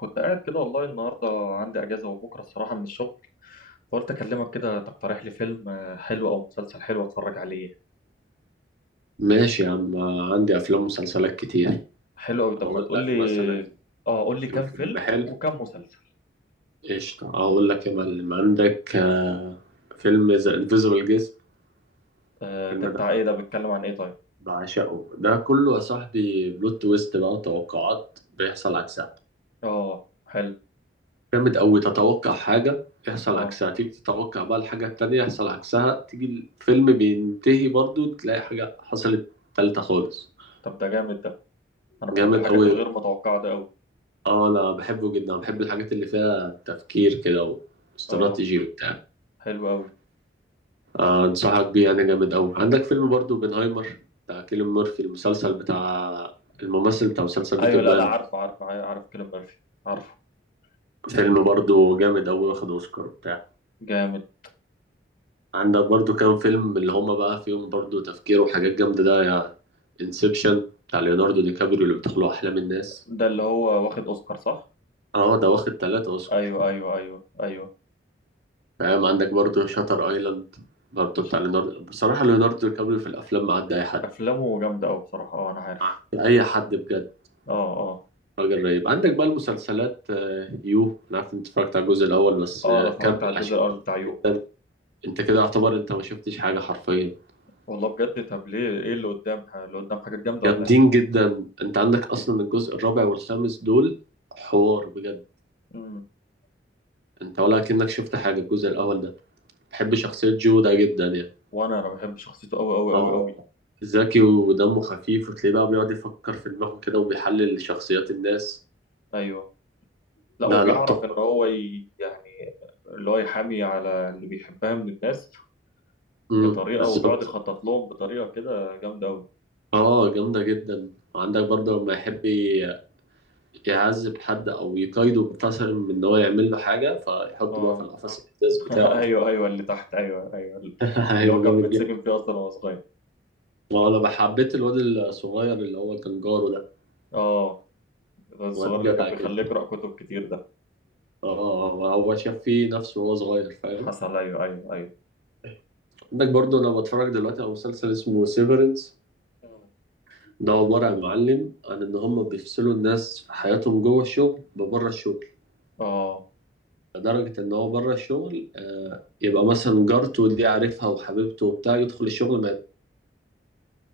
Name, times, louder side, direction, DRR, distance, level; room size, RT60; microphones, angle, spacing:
voice 1, 0.0-3.1 3.4-7.7 12.2-13.6 14.1-15.0 15.3-15.8 22.4-24.1 29.6-30.0 30.3-30.5 33.3-33.5 40.6-41.3 42.0-43.6 48.1-48.4 49.4-49.9 57.6-59.4 59.9-60.1 63.8-64.2 73.1-74.6 76.3-77.7 84.2-85.9 87.5-88.0 92.6-94.2 97.7-100.7 105.7-106.0 111.5-113.3 119.1-119.4 120.4-122.5 122.9-125.4 126.3-127.3 127.6-129.2 137.5-137.8 138.7-140.7 141.2-142.8 147.1-147.5 148.3-150.4 153.8-154.9 159.4-159.6 165.8-166.2, left 2 dB, 55° left, 5 dB, 2.0 m, -26 dB
voice 2, 9.2-11.8 12.6-13.5 14.5-15.2 16.8-19.5 20.0-21.3 22.7-23.0 24.5-28.0 28.4-29.1 31.3-32.8 33.0-39.2 39.6-40.2 42.1-42.7 44.2-47.5 48.1-48.9 50.9-53.9 54.3-56.3 56.6-58.1 61.0-63.4 65.5-69.5 70.0-70.6 70.9-73.0 75.1-76.3 78.8-80.4 80.9-84.0 85.8-87.0 88.4-93.4 94.2-94.4 95.0-97.1 100.4-103.9 104.3-105.2 107.2-109.1 109.7-111.3 112.9-113.3 113.8-116.0 116.2-118.6 120.5-120.8 126.3-126.5 126.9-127.0 129.7-130.9 131.1-132.7 133.6-139.0 140.8-141.8 143.7-146.6 148.5-149.3 151.2-153.9 155.4-155.5 156.1-158.9 160.4-165.1 166.9-172.5, right 1 dB, 65° right, 3 dB, 2.2 m, -22 dB
7.7 x 6.9 x 3.6 m, 0.31 s
head